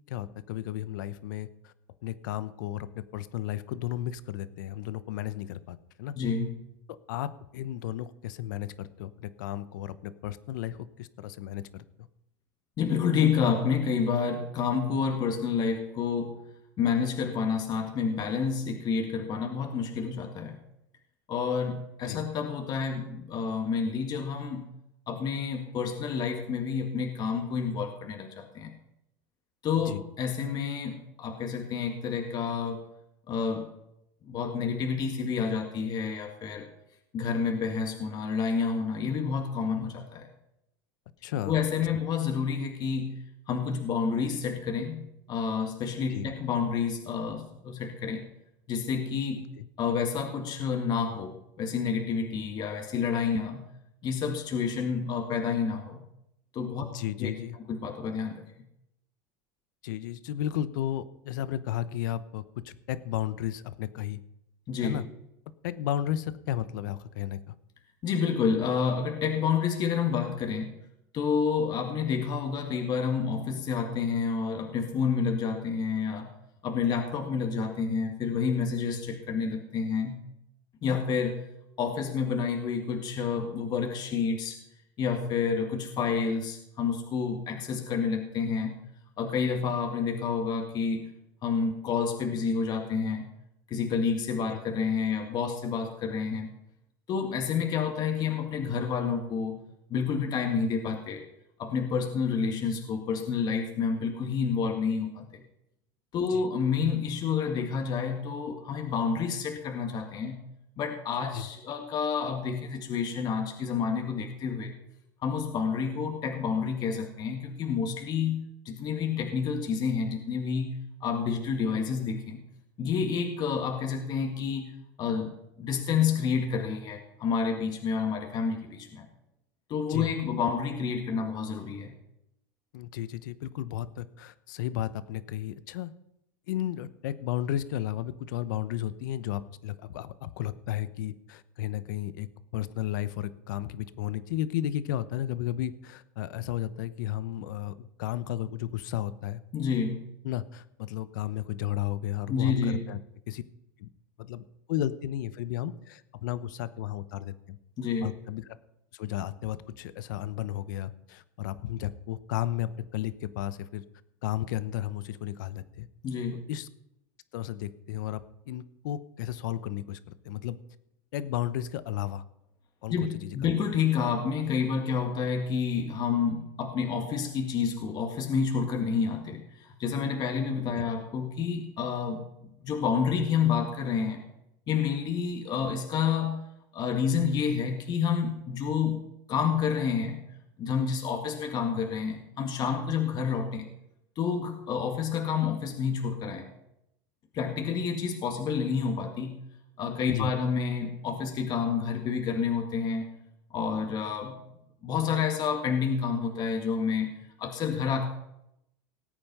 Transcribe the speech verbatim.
क्या होता है कभी-कभी हम लाइफ में अपने काम को और अपने पर्सनल लाइफ को दोनों मिक्स कर देते हैं, हम दोनों को मैनेज नहीं कर पाते, है ना? जी। तो आप इन दोनों को कैसे मैनेज करते हो? अपने काम को और अपने पर्सनल लाइफ को किस तरह से मैनेज करते हो? जी, बिल्कुल ठीक कहा आपने। कई बार काम को और पर्सनल लाइफ़ को मैनेज कर पाना, साथ में बैलेंस एक क्रिएट कर पाना बहुत मुश्किल हो जाता है। और ऐसा जी, तब होता है अ, मेनली जब हम अपने पर्सनल लाइफ़ में भी अपने काम को इन्वॉल्व करने लग जाते हैं। तो जी, ऐसे में आप कह सकते हैं एक तरह का अ, बहुत नेगेटिविटी सी भी आ जाती है या फिर घर में बहस होना, लड़ाइयाँ होना, ये भी बहुत कॉमन हो जाता है। अच्छा, तो ऐसे में बहुत ज़रूरी है कि हम कुछ बाउंड्रीज़ सेट करें अ, स्पेशली जी, टेक बाउंड्रीज़ अ, सेट करें, जिससे कि जी, अ, वैसा कुछ ना हो, वैसी नेगेटिविटी या वैसी लड़ाइयाँ, ये सब सिचुएशन अ, पैदा ही ना हो। तो बहुत जी, ज़रूरी जी, है कि जी, हम कुछ बातों का ध्यान रखें। जी, जी, जी, बिल्कुल। तो जैसे आपने कहा कि आप कुछ टेक बाउंड्रीज़ आपने कही, जी। है ना? तो टेक बाउंड्रीज़ से क्या मतलब है आपका कहने का? जी, बिल्कुल। अ, अगर टेक बाउंड्रीज़ की अगर हम बात करें, तो आपने देखा होगा कई बार हम ऑफ़िस से आते हैं और अपने फ़ोन में लग जाते हैं या अपने लैपटॉप में लग जाते हैं, फिर वही मैसेजेस चेक करने लगते हैं या फिर ऑफ़िस में बनाई हुई कुछ वर्कशीट्स या फिर कुछ फ़ाइल्स हम उसको एक्सेस करने लगते हैं। और कई दफ़ा आपने देखा होगा कि हम कॉल्स पे बिज़ी हो जाते हैं, किसी कलीग से जी, बात कर रहे हैं या बॉस से बात कर रहे हैं। तो ऐसे में क्या होता है कि हम अपने घर वालों को बिल्कुल भी टाइम नहीं दे पाते। अपने पर्सनल रिलेशंस को, पर्सनल लाइफ़ में हम बिल्कुल ही इन्वॉल्व नहीं हो पाते। जी, तो मेन इश्यू अगर देखा जाए तो हम एक बाउंड्रीज़ सेट करना चाहते हैं, बट आज जी, अ, का अब देखिए सिचुएशन आज के ज़माने को देखते हुए, हम उस बाउंड्री को टेक बाउंड्री कह सकते हैं क्योंकि मोस्टली जितनी भी टेक्निकल चीज़ें हैं, जितनी भी आप डिजिटल डिवाइसेज़ देखें, ये एक अ, आप कह सकते हैं कि अ, डिस्टेंस क्रिएट कर रही है हमारे बीच में और हमारे फैमिली के बीच में। तो वो जी। एक बाउंड्री क्रिएट करना बहुत ज़रूरी है। जी, जी, जी। बिल्कुल, बहुत सही बात आपने कही। अच्छा, इन टेक बाउंड्रीज़ के अलावा भी कुछ और बाउंड्रीज़ होती हैं जो आप लग आप आप आपको लगता है कि कहीं न कहीं एक पर्सनल लाइफ़ और एक काम के बीच में होनी चाहिए? क्योंकि देखिए क्या होता है ना कभी-कभी अ, ऐसा हो जाता है कि हम अ, काम का जो गुस्सा होता है जी। ना, मतलब काम में कोई झगड़ा हो गया और वो जी, हम जी। घर पे आके किसी मतलब कोई गलती नहीं है, फिर भी हम अपना गुस्सा आके वहाँ उतार देते हैं। जी। और कभी घर सो जा आते वक़्त कुछ ऐसा अनबन हो गया और आप हम जा वो काम में अपने कलीग के पास या फिर काम के अंदर हम उस चीज़ को निकाल देते हैं। जी। तो इस इस तरह से देखते हैं और आप इनको कैसे सॉल्व करने की कोशिश करते हैं? मतलब टेक बाउंड्रीज़ के अलावा जी, कौन-कौन सी चीज़ें करते बिल्कुल हैं? ठीक कहा आपने। कई बार क्या होता है कि हम अपने ऑफ़िस की चीज़ को ऑफ़िस में ही छोड़कर नहीं आते। जैसा मैंने पहले भी जी, बताया आपको कि अ, जो बाउंड्री की हम बात कर रहे हैं, ये मेनली अ, इसका अ, रीज़न ये है कि हम जो काम कर रहे हैं, हम जिस ऑफ़िस में काम कर रहे हैं, हम शाम को जब घर लौटें, तो घ ऑफ़िस का काम ऑफ़िस में ही छोड़ कर आएँ। प्रैक्टिकली ये चीज़ पॉसिबल नहीं हो पाती। अ, कई जी, बार हमें ऑफ़िस के काम घर पे भी करने होते हैं और अ, बहुत सारा ऐसा पेंडिंग काम होता है जो हमें अक्सर घर आ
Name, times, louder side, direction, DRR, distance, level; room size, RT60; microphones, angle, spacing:
voice 1, 0.1-1.7 2.0-6.1 7.1-11.8 22.0-22.2 29.9-30.0 41.2-41.6 46.1-46.3 49.6-49.7 56.8-57.6 59.8-64.2 64.8-65.0 65.6-67.5 94.5-94.6 106.3-106.4 111.3-111.5 129.9-130.1 132.7-135.9 136.5-142.3 142.5-149.4 150.2-153.0 153.3-153.4 153.8-153.9 154.2-157.6 158.0-158.4 158.9-163.8 164.2-165.9 166.5-166.7 167.3-170.6 171.1-172.2 172.8-173.4 180.8-180.9 200.1-200.3, left 12 dB, 75° left, 15 dB, 0.9 m, -33 dB
voice 2, 6.2-6.6 12.8-16.4 16.8-20.6 21.3-24.6 25.1-28.7 29.6-32.8 33.3-33.7 34.2-36.7 37.1-40.3 41.5-43.1 43.5-48.2 48.7-49.4 49.8-53.6 54.0-56.0 56.5-56.8 57.2-57.3 57.7-58.4 64.7-65.1 68.0-70.8 71.1-76.3 76.6-80.2 80.8-81.4 81.8-84.6 85.0-88.8 89.2-91.1 91.4-93.3 93.7-96.5 97.1-99.6 99.9-101.3 101.6-105.4 106.1-110.4 110.8-114.8 115.2-120.7 121.0-122.4 122.8-129.1 129.7-132.0 149.5-150.0 152.3-152.8 157.8-158.1 166.0-166.5 172.9-184.2 184.7-186.4 186.7-189.0 189.3-190.2 190.6-193.7 194.2-196.5 197.3-199.3 199.8-203.2 203.5-204.4 204.8-208.1, left 6 dB, 40° left, 4 dB, 1.9 m, -29 dB
18.5 x 8.8 x 5.6 m, 0.81 s
hypercardioid pair, 100°, 10 cm